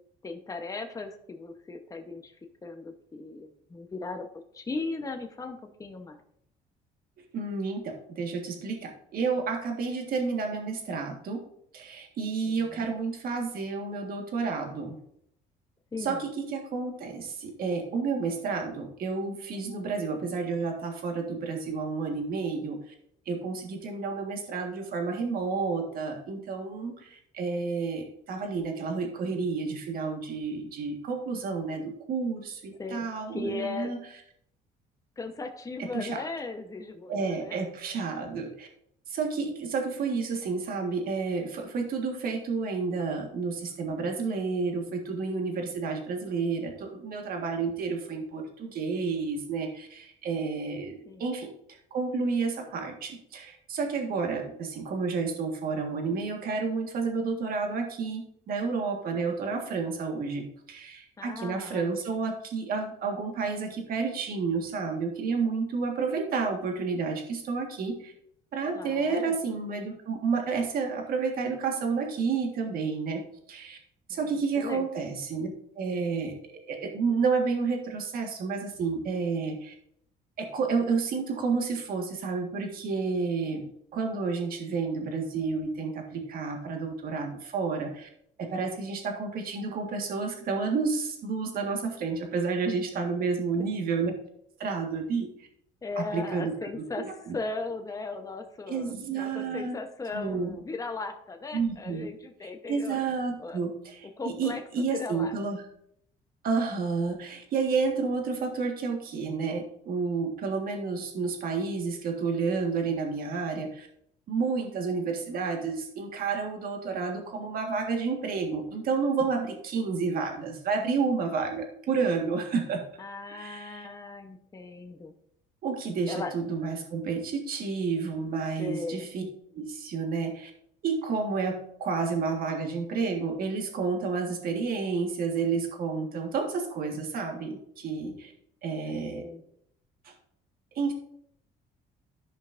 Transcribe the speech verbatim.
Tem tarefas que você está identificando que não viraram rotina? Me fala um pouquinho mais. Hum, então, deixa eu te explicar. Eu acabei de terminar meu mestrado e eu quero muito fazer o meu doutorado. Só que o Sim. que que acontece? Eh, o meu mestrado eu fiz no Brasil, apesar de eu já estar fora do Brasil há um ano e meio, eu consegui terminar o meu mestrado de forma remota, então, eh, estava ali naquela roi correria de final de de conclusão, né, do curso e Sei, tal, que é nã-nã-nã. É cansativa, puxado. né, exige muito, É, é né. puxado. Só que só que foi isso, assim, sabe, eh, fo foi tudo feito ainda no sistema brasileiro, foi tudo em universidade brasileira, to o meu trabalho inteiro foi em português, né, eh, Sim. enfim, concluí essa parte. Só que agora, assim, como eu já estou fora há um ano e meio, eu quero muito fazer meu doutorado aqui na Europa, né, eu estou na França hoje. Aqui na Ah, França ou ótimo. aqui a algum país aqui pertinho, sabe, eu queria muito aproveitar a oportunidade que estou aqui, pra ter, Claro. assim, uma edu uma essa aproveitar a educação daqui também, né. Só que o que que Que legal. acontece, né, eh, não é bem um retrocesso, mas assim, eh, é co eu eu sinto como se fosse, sabe, porque quando a gente vem do Brasil e tenta aplicar pra doutorado fora, eh, parece que a gente tá competindo com pessoas que estão anos-luz na nossa frente, apesar de a gente estar no mesmo nível, né, mestrado ali, É a aplicando pra doutorado. sensação, né, o nosso nossa Exato. sensação vira-lata, né, a Uhum. gente tem tem o Exato. o o E e complexo e assim, vira-lata. pelo aham. E aí entra um outro fator que é o quê, né, o pelo menos nos países que eu estou olhando ali na minha área, muitas universidades encaram o doutorado como uma vaga de emprego, então não vão abrir quinze vagas, vai abrir uma vaga por ano. Ah, entendo. O que deixa Ela tudo mais competitivo, mais Sei. difícil, né. E como é quase uma vaga de emprego, eles contam as experiências, eles contam todas as coisas, sabe, que, eh Sim. enf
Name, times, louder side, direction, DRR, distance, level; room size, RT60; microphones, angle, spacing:
voice 1, 0.2-2.3 2.6-4.3 4.5-6.2 12.5-12.9 15.9-16.3 32.8-33.0 33.3-33.9 35.2-37.6 51.1-51.3 61.2-61.9 68.7-69.3 74.1-74.2 74.6-74.9 95.8-97.1 97.3-103.0 103.4-103.7 104.2-105.3 123.0-125.1 126.0-126.3 128.6-129.1 138.9-139.4, left 3 dB, 20° left, 5 dB, 1.0 m, -37 dB
voice 2, 7.3-11.4 11.7-15.0 16.0-22.8 23.2-34.0 35.8-36.2 37.1-38.7 39.1-51.5 51.9-60.4 60.7-68.1 68.5-73.8 74.1-75.5 75.8-76.3 76.7-79.7 80.4-83.6 83.9-88.1 88.4-94.1 94.6-95.3 96.0-96.7 97.0-97.3 98.7-99.8 100.1-100.6 101.5-102.1 102.4-105.6 106.4-113.9 114.3-122.8 123.3-123.9 125.6-129.2 129.5-130.5 130.8-138.3 138.6-139.3 140.0-140.1 140.7-140.9, right 4 dB, 60° right, 3 dB, 1.7 m, -30 dB
13.0 x 5.3 x 2.6 m, 0.70 s
cardioid pair, 110°, 17 cm